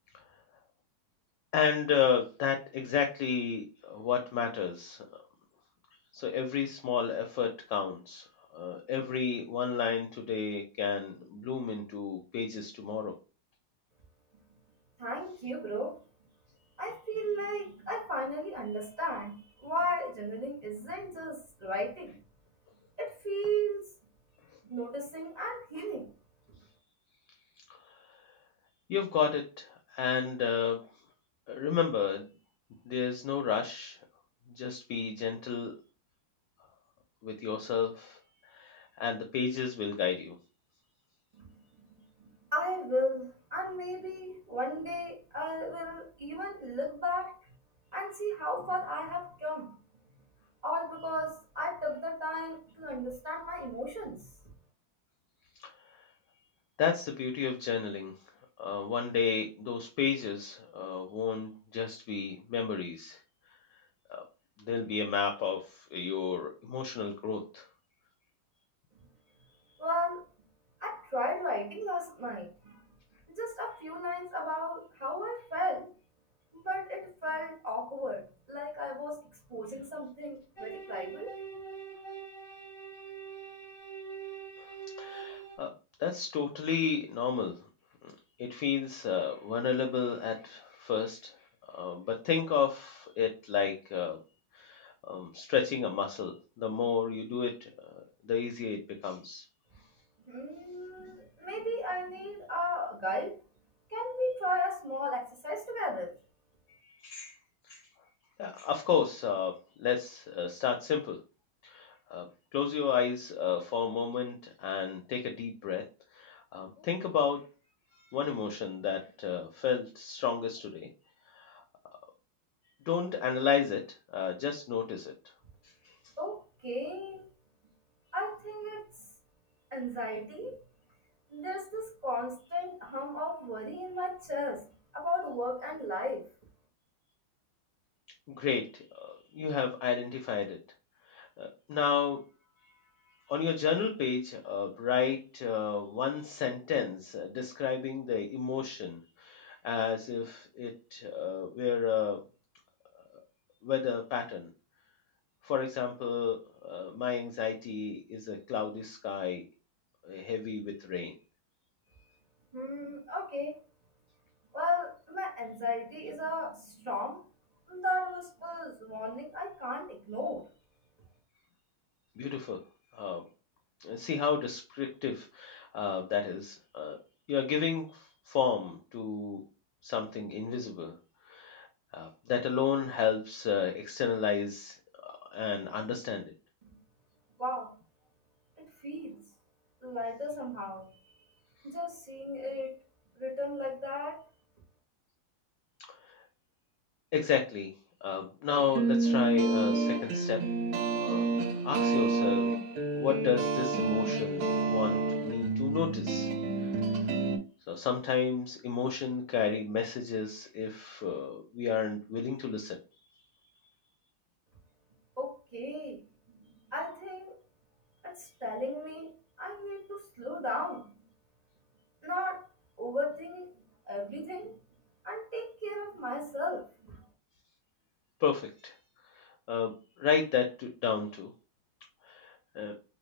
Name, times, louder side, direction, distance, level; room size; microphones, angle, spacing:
voice 1, 1.5-5.0 6.1-8.2 8.5-13.1 27.9-28.2 28.9-30.8 31.5-32.3 32.9-34.0 34.6-35.7 37.2-38.2 38.5-40.3 55.6-55.7 56.8-58.1 58.6-63.2 64.1-64.2 64.6-67.6 85.0-85.7 86.0-87.5 88.4-91.3 91.7-94.2 94.5-97.7 98.2-99.4 107.0-107.4 107.7-107.8 108.4-109.5 109.8-111.2 111.6-115.8 116.1-117.4 118.1-120.9 121.3-121.6 122.9-123.8 124.1-125.1 125.6-125.9 138.3-140.6 141.1-142.2 143.3-152.2 153.6-154.5 155.4-159.4 160.0-161.1 172.2-172.6 172.9-173.2 173.8-177.0 177.3-179.4 179.8-180.9 181.2-181.7 181.9-184.8 185.0-186.3 195.9-196.2 197.1-197.7 198.0-200.4 200.9-201.3 201.6-202.5 202.9-206.3 206.6-206.7 207.7-212.8 228.2-228.8 229.1-231.3 232.0-232.7, left 7 dB, 75° left, 1.1 m, -32 dB
voice 2, 15.0-16.0 16.8-22.2 23.0-23.8 24.6-26.1 41.4-41.6 41.9-47.4 47.9-49.7 50.6-54.2 69.8-70.3 70.8-72.8 73.3-75.9 76.5-81.3 100.3-103.4 103.9-106.1 126.2-127.3 128.1-128.9 129.7-130.6 131.3-134.6 134.9-136.3 162.5-163.6 164.5-167.2 167.7-170.4 186.7-186.8 187.4-187.7 188.6-189.2 189.8-190.9 191.6-192.8 193.2-194.2 215.2-216.0 216.3-217.4 218.0-219.1 219.4-220.9 222.0-222.5 222.8-223.5 223.9-224.6 225.0-227.0, left 1 dB, 45° right, 0.5 m, -35 dB
sound 1, 80.6-85.6, right 7 dB, 25° left, 0.7 m, -44 dB
sound 2, 198.6-207.4, right 3 dB, 80° right, 1.4 m, -29 dB
3.1 x 2.9 x 3.1 m
omnidirectional pair, 2.3 m